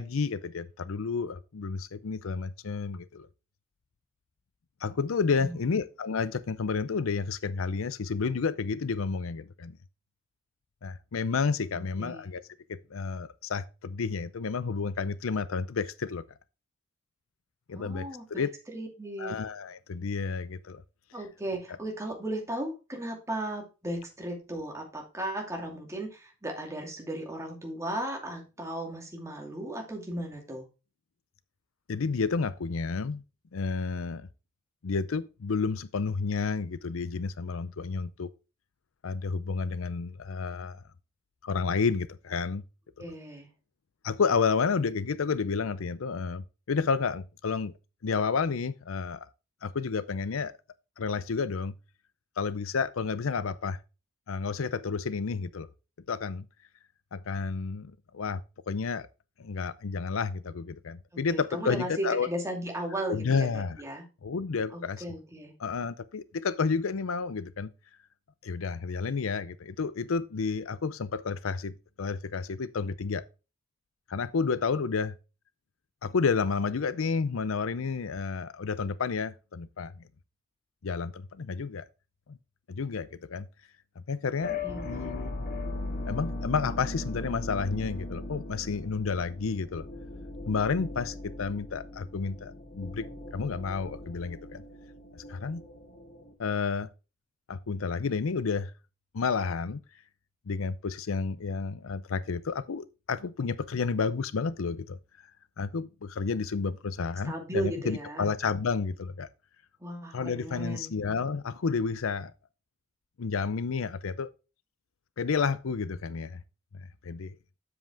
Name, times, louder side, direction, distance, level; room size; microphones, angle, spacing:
voice 1, 0.0-3.3 4.8-9.8 10.8-16.2 17.7-18.5 19.2-20.8 31.9-33.2 33.5-34.3 34.8-38.3 39.0-40.8 41.4-42.6 43.0-43.1 44.0-47.7 48.0-49.3 49.6-50.6 51.0-51.7 52.4-53.8 54.3-55.7 56.1-56.5 57.1-58.4 58.7-59.1 59.4-62.3 63.1-63.8 64.2-65.0 65.6-67.7 68.4-73.3 74.1-75.2 76.0-79.9 80.8-81.9 82.3-82.4 82.7-83.5 84.1-84.6 84.8-85.3 86.1-89.9 90.5-94.6 95.1-95.6 96.4-96.9 97.5-98.7 99.1-99.8 100.5-105.0 105.6-109.3 110.1-112.3 113.2-114.3 115.2-116.4 117.0-117.3, left 5 dB, 80° left, 0.6 m, -31 dB
voice 2, 5.4-5.7 11.7-12.3 17.7-18.5 18.7-19.3 21.1-30.6 43.0-43.5 61.1-64.1 64.7-65.5 84.6-85.1 107.2-108.3 109.8-110.9, right 1 dB, 15° right, 2.5 m, -36 dB
sound 1, 84.4-96.3, left 2 dB, 45° left, 1.5 m, -39 dB
7.7 x 7.6 x 3.5 m
head